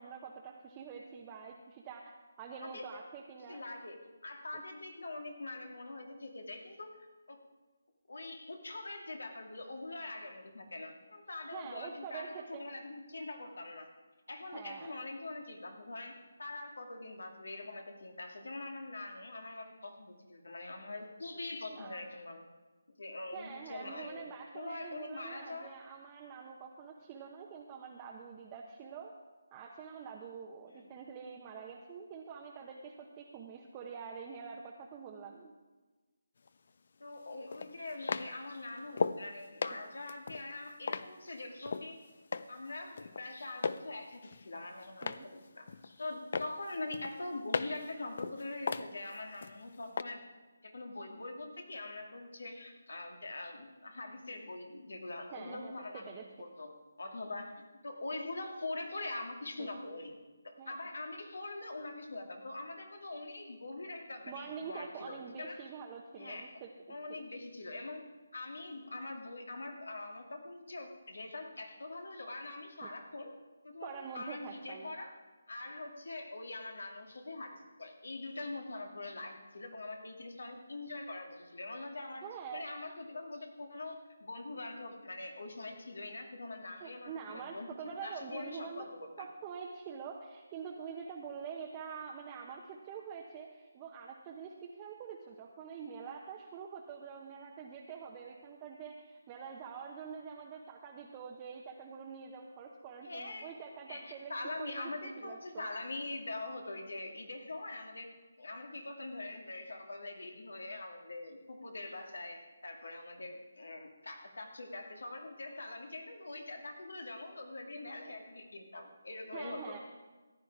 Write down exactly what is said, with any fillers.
আমরা কতটা খুশি হয়েছি বা এই খুশিটা আগের তাদের মতো আছে কিনা। খুশি লাগে, আর তাদের দেখলে অনেক মানে মনে হয় যে থেকে যায়, কিন্তু ও- ওই উৎসবের যে ব্যাপারগুলো ওগুলো আর আগের মতো থাকে না। তাদের হ্যাঁ বড়দিনটা উৎসবের আগে ক্ষেত্রে। ছোটবেলায় এত চিন্তা করতাম না, এখন হ্যাঁ এখন অনেক ধরনের চিন্তা আসে। ধরেন তারা আর কতদিন বাঁচবে এরকম একটা চিন্তা আসে। যেমন আমার নানু আমার অনেক পছন্দ ছিল, মানে আমার খুবই আচ্ছা। পছন্দের একজন মানুষ, যে আহ, উনি হ্যাঁ হচ্ছে হ্যাঁ মা- মানে আসলে ওনার আমি উনি বললাম মারা না যে যাওয়ার। আমার নানু কখনো ছিল না, কিন্তু আমার দাদু দিদা ছিল, আছেন। আমার দাদু রিসেন্টলি মারা গেছেন, কিন্তু আমি তাদেরকে সত্যি খুব মিস করি। আর এই মেলার কথা তো বললাম। তো ওই ওই যে মানে আমার নানু মানে মারা যাওয়ার আগ দিয়ে মানে আমার এরকম হচ্ছে যে প্রতি আমরা প্রায় চার বছর একসাথে ছিলাম, আমি আমার নানুর সাথে ছিলাম। তো তখন মানে এত গভীর একটা সম্পর্ক তৈরি হয়েছে যে আমার নানু সবসময় যে কোনো বই বই বলতে কি আমরা তো হচ্ছে আহ, যে, আহ, হাদিসের বই যেগুলো হ্যাঁ ওগুলো হ্যাঁ হচ্ছে আমার বুঝতে নানু খুব পেরেছি। পড়তো, অথবা তো ওইগুলো পড়ে পড়ে আমাকে হুম, শোনাতো উনি। তো হ্যাঁ আবার আমি পড়লে ওনাকে শোনাতাম, তো আমাদের মধ্যে অনেক গভীর একটা মানে বন্ডিংটা বন্ড ছিল, অনেক বুঝছেন না? বেশি ভালো ছিল, হ্যাঁ, বুঝতে পেরেছি। অনেক বেশি ছিল। এবং আমি আমার বই আমার আহ, আমার তখন হচ্ছে রেজাল্ট এত ভালো হতো, কারণ আমি হুম, সারাক্ষণ শুধুমাত্র পড়ার মধ্যেই আমার নিজের থাকতাম। পড়া আর হচ্ছে ওই আমার নানুর সাথে হাদিস পড়া, এই দুটার মধ্যে আমার পুরো লাইফ ছিল, এবং আমার এই জিনিসটা অনেক এনজয় করার মতো ছিল। এমন না যে আমার হ্যাঁ। মানে আমার সত্যি কথা বলতে কোনো বন্ধু বান্ধব মানে ওই সময় ছিলই না, শুধু আমার উম, নানুই আমার না মানে আমার বন্ধু ছিল, ছোটবেলার তার সাথে আমি বন্ধু বান্ধব সম্পর্ক করতাম। সব সময় ছিল। কিন্তু তুমি যেটা বললে এটা মানে আমার ক্ষেত্রেও হয়েছে। এবং আরেকটা জিনিস কি খেয়াল করেছো, যখন ওই মেলাটা শুরু হতো, য- মেলাতে যেতে হবে, ওইখানকার যে মেলায় যাওয়ার জন্য যে আমাদের টাকা দিত, যে এই টাকাগুলো নিয়ে যাও খরচ করার জন্য, হ্যাঁ, ওই টাকাটা হ্যাঁ, পেলে কি সালামি পরিমাণ আমাদের খুশি তো হচ্ছে লাগতো। সালামি দেওয়া হতো। ওই যে ঈদের সময় আমাদের আমরা কি করতাম ধরেন যে সকালে রেডি হয়ে আমাদের ফুপুদের বাসায়, তারপরে আমাদের উম, কা- চাচুর কাছে সবার কাছে সালামি চাইতাম, তো ওই চা- চাকুগুলো জমা হতো, ওগুলো দিয়ে মেলায় আর কি কিনতাম, এরকমই হ্যাঁ হতো। হ্যাঁ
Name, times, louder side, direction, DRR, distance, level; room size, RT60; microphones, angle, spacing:
voice 1, 0.0-3.6 4.5-4.6 11.5-12.6 14.5-14.9 21.7-22.0 23.3-29.1 29.5-35.5 45.0-45.3 55.3-56.5 59.6-59.7 60.6-60.7 64.3-66.7 67.1-67.2 72.8-72.9 73.8-74.9 82.2-82.6 86.8-88.9 89.2-104.9 105.2-105.7 119.3-119.8, right 6 dB, 20° right, 0 dB, 0.9 m, -46 dB
voice 2, 2.6-3.0 3.5-7.4 8.1-13.9 14.3-22.5 23.0-25.8 30.7-30.9 37.0-42.0 42.5-50.2 50.6-56.7 57.0-60.2 60.7-65.7 66.2-66.6 66.9-68.0 68.3-73.3 73.6-75.2 75.5-82.3 82.5-89.3 103.0-108.1 108.4-119.8, left 2 dB, 85° left, 3 dB, 2.3 m, -43 dB
sound 1, 36.5-36.6 37.5-39.3 39.6-41.9 42.3-42.7 43.0-43.9 44.2-45.3 45.7-46.1 46.3-47.9 48.2-49.5 50.0-50.1, left 5 dB, 55° left, 0.5 m, -36 dB
15.0 x 9.6 x 4.7 m, 1.2 s
figure-of-eight pair, 165°, 0 cm